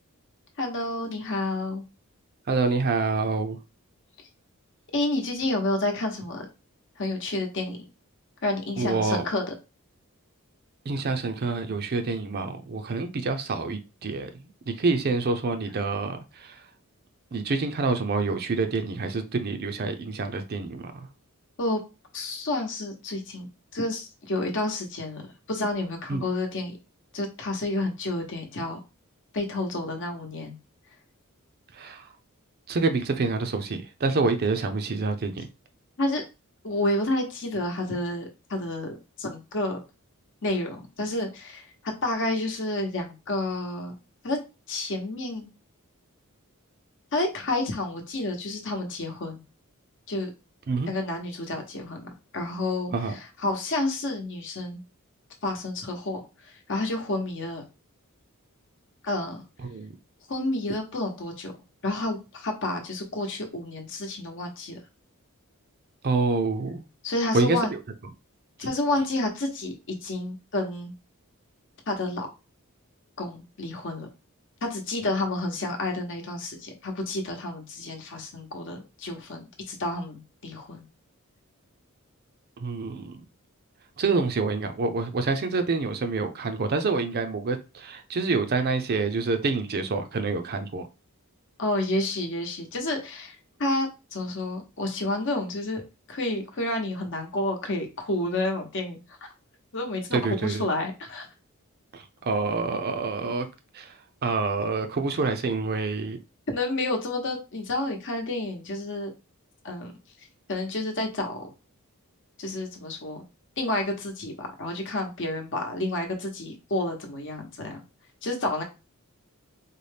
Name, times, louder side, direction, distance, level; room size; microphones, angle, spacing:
voice 1, 0.6-1.8 4.9-6.5 7.0-7.8 8.4-9.5 21.6-21.8 22.1-23.5 23.7-25.2 25.5-26.8 27.1-28.8 29.3-30.6 36.0-36.2 36.6-39.8 40.4-41.6 42.0-43.9 44.2-44.4 44.7-45.5 47.1-49.4 50.1-50.3 50.9-54.8 55.4-57.6 59.0-59.4 60.3-61.5 61.8-64.8 67.0-67.7 68.6-70.9 71.9-72.3 73.2-74.1 74.6-80.8 91.6-95.8 96.1-99.0 99.7-101.3 106.5-109.1 109.6-109.9 110.5-111.5 112.4-113.2 113.6-117.8 118.2-118.6, left 2 dB, 60° left, 0.9 m, -30 dB
voice 2, 2.5-3.6 8.8-9.3 10.9-14.3 14.7-16.6 17.3-20.9 26.1-26.2 31.8-32.0 32.7-35.5 50.7-50.9 52.9-53.1 59.7-59.9 66.0-66.8 67.3-67.6 82.6-83.2 84.0-90.8 100.1-100.7 101.9-103.5 103.7-103.9 104.2-106.2, right 3 dB, 45° right, 0.5 m, -27 dB
4.1 x 2.1 x 3.3 m
head